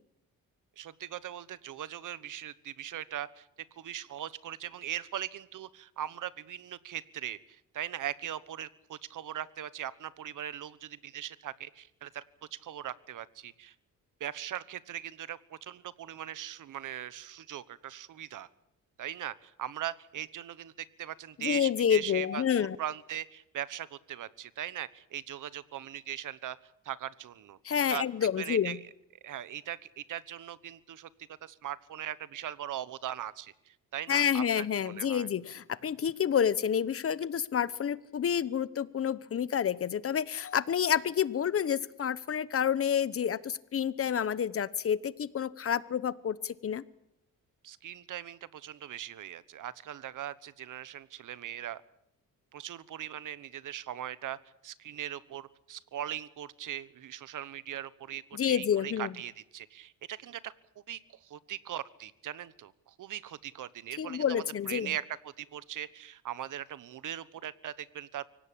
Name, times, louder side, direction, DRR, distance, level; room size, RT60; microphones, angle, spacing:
voice 1, 0.8-3.5 3.8-12.2 12.5-13.7 14.2-18.5 19.0-26.6 26.8-27.6 27.9-28.0 28.4-28.8 29.2-31.1 31.4-35.3 47.6-51.8 52.5-54.4 54.6-60.5 60.9-68.3, right 11 dB, 65° right, 17 dB, 1.2 m, -40 dB
voice 2, 21.4-22.8 27.6-28.8 34.1-46.8 58.3-59.1 64.0-64.9, left 8 dB, 40° left, 17 dB, 1.0 m, -29 dB
24.0 x 17.5 x 8.6 m, 0.82 s
cardioid pair, 120°, 34 cm